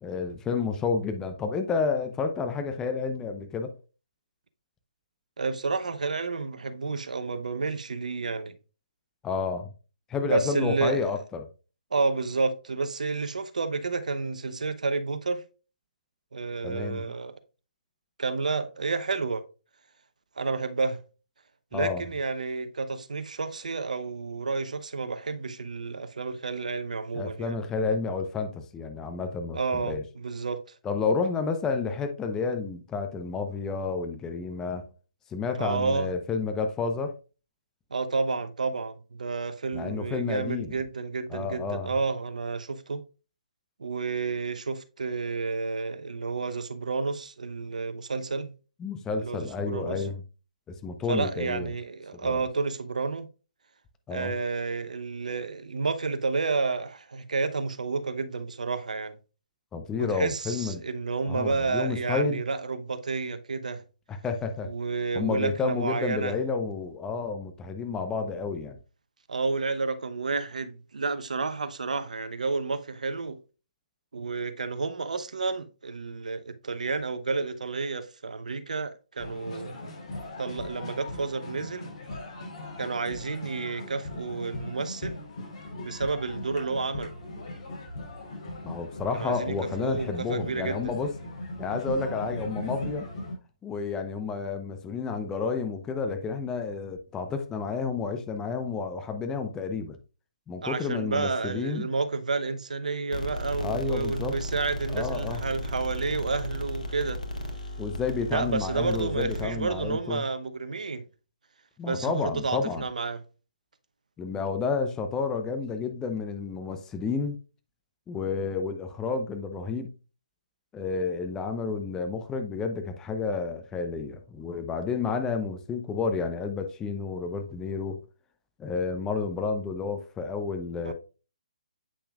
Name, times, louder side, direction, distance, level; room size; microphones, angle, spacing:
voice 1, 0.0-3.7 9.2-9.7 10.1-11.5 16.6-17.1 21.7-22.0 27.1-30.0 30.8-34.9 35.3-37.1 39.7-40.7 41.3-41.9 48.8-50.2 50.8-51.7 52.2-52.4 54.1-54.3 59.7-60.8 61.2-62.4 64.1-64.7 65.1-68.8 88.6-91.1 91.6-93.1 93.6-100.0 100.5-101.9 103.6-104.3 104.9-105.4 107.8-110.2 111.8-112.8 114.2-117.4 118.1-119.9 120.7-128.0 128.6-130.9, left 4 dB, 15° left, 0.8 m, -30 dB
voice 2, 5.4-8.6 10.2-11.0 11.9-15.4 16.3-17.3 18.2-19.4 20.4-21.0 21.7-27.6 29.5-30.6 35.6-36.1 37.9-43.0 43.8-48.5 49.2-50.0 51.1-53.3 54.1-59.2 60.0-63.8 64.6-66.3 69.3-73.4 74.1-79.7 80.4-81.9 82.8-85.2 85.8-87.1 89.2-90.8 100.6-107.2 108.3-111.0 111.8-113.2 130.8-130.9, right 4 dB, 75° right, 0.8 m, -30 dB
sound 1, 79.2-93.3, left 1 dB, 45° left, 3.2 m, -39 dB
sound 2, 103.1-109.9, left 1 dB, 85° left, 1.5 m, -35 dB
8.5 x 5.6 x 2.4 m
figure-of-eight pair, 140°, 4 cm